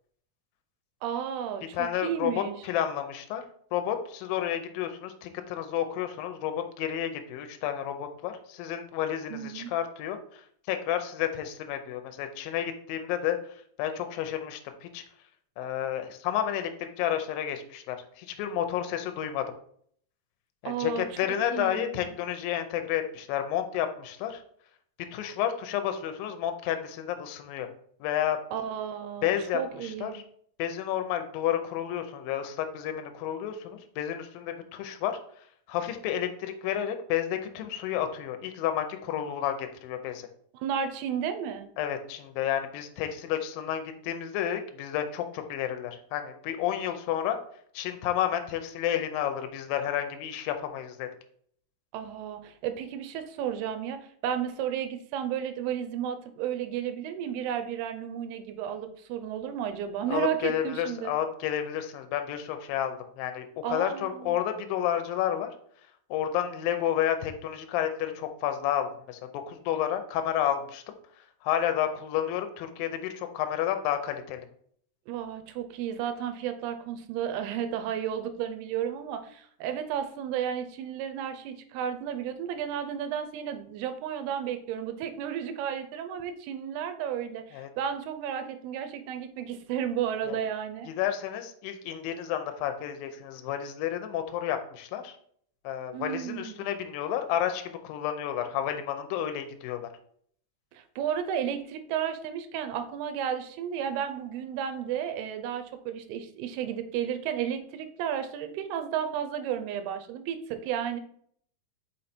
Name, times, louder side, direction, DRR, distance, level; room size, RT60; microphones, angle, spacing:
voice 1, 1.0-2.6 9.3-9.7 20.7-21.1 21.5-22.0 28.5-29.3 29.5-30.2 40.5-41.7 51.9-61.1 63.6-64.3 75.1-90.9 95.9-96.6 100.7-111.0, right 9 dB, 80° right, 8 dB, 2.7 m, -33 dB
voice 2, 1.7-3.4 3.7-15.0 15.6-19.4 20.6-24.4 25.1-27.7 28.0-28.4 29.2-30.2 30.6-40.3 41.8-47.4 47.7-51.1 60.1-65.5 66.1-74.5 87.5-87.7 90.3-90.4 90.9-95.2 95.6-99.9, left 10 dB, 75° left, 7 dB, 2.3 m, -31 dB
5.4 x 5.1 x 4.3 m, 0.62 s
omnidirectional pair, 4.6 m